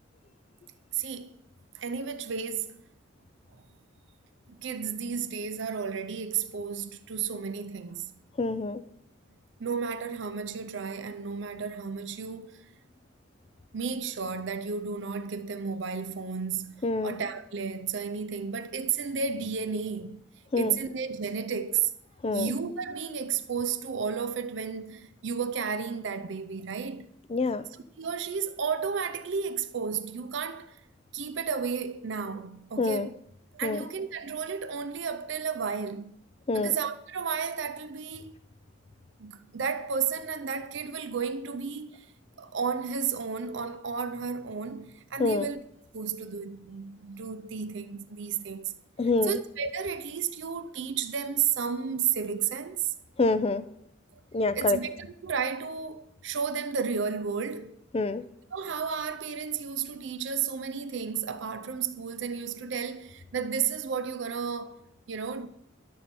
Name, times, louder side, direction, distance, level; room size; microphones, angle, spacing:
voice 1, 0.9-1.4 1.7-2.8 3.5-3.6 4.5-8.1 9.6-12.6 13.7-20.2 20.6-21.9 22.3-27.1 28.0-30.8 31.1-33.2 33.5-36.1 36.5-38.3 39.2-42.1 42.4-45.6 45.9-48.7 49.2-52.9 54.5-57.8 58.5-65.5, right 6 dB, 60° right, 0.5 m, -32 dB
voice 2, 8.4-8.8 16.8-17.2 20.5-20.8 22.2-22.5 27.3-27.6 32.8-33.1 33.6-33.8 36.5-36.7 45.2-45.5 49.0-49.4 53.2-53.6 54.3-54.8 57.9-58.2, left 3 dB, 30° left, 0.4 m, -26 dB
11.0 x 4.4 x 6.8 m
head